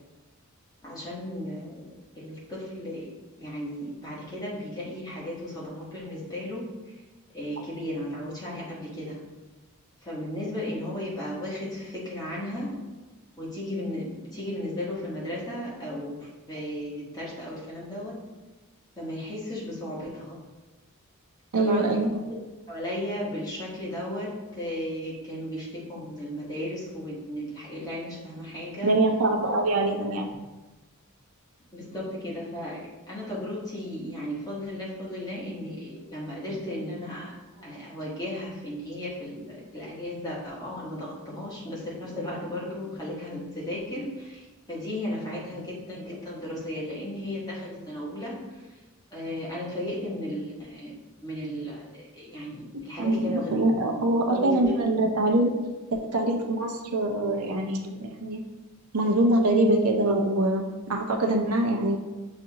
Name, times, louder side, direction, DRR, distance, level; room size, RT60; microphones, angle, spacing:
voice 1, 0.8-3.1 3.4-7.0 7.3-9.2 10.0-12.7 13.4-18.1 19.0-20.4 21.5-21.9 22.7-29.0 31.7-48.6 49.1-53.6 54.3-54.7, left 1 dB, 15° left, -6 dB, 1.2 m, -35 dB
voice 2, 21.5-22.2 28.8-30.3 53.0-55.5 55.9-58.4 58.9-62.0, right 1 dB, 85° right, 3 dB, 0.6 m, -24 dB
6.4 x 2.5 x 2.8 m, 1.2 s
head